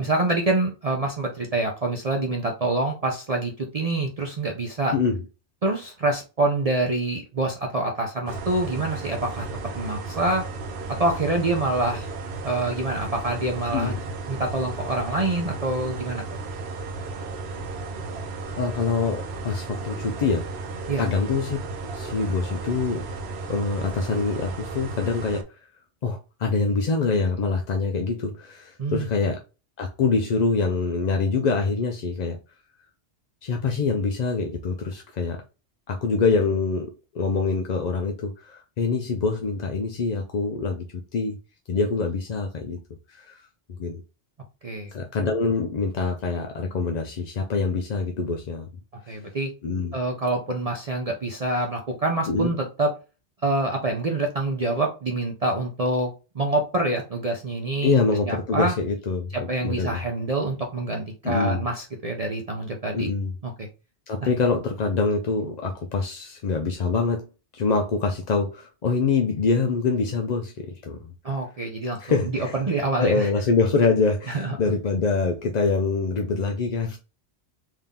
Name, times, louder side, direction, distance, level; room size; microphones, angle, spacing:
voice 1, 0.0-4.9 5.6-9.4 9.7-10.5 11.0-12.1 12.4-13.9 14.3-16.4 20.9-21.1 28.8-29.1 44.6-44.9 49.1-49.5 49.9-52.9 53.4-57.9 58.2-58.7 59.3-63.1 63.4-63.7 71.2-73.3 74.3-74.6, right 2 dB, 40° right, 0.6 m, -26 dB
voice 2, 4.9-5.2 13.7-14.0 18.6-20.4 21.0-21.6 21.9-23.1 23.5-25.7 26.0-29.4 29.8-32.4 33.4-35.4 35.9-40.8 41.1-41.4 41.7-42.8 43.1-43.5 43.8-44.0 44.9-48.7 49.1-49.2 49.6-49.9 52.3-52.5 57.8-60.0 61.2-61.6 62.9-63.3 64.1-67.3 67.5-71.1 72.0-72.6 73.0-77.0, left 4 dB, 55° left, 0.5 m, -25 dB
sound 1, 8.3-25.4, right 3 dB, 70° right, 1.0 m, -34 dB
3.7 x 2.8 x 3.5 m
omnidirectional pair, 1.1 m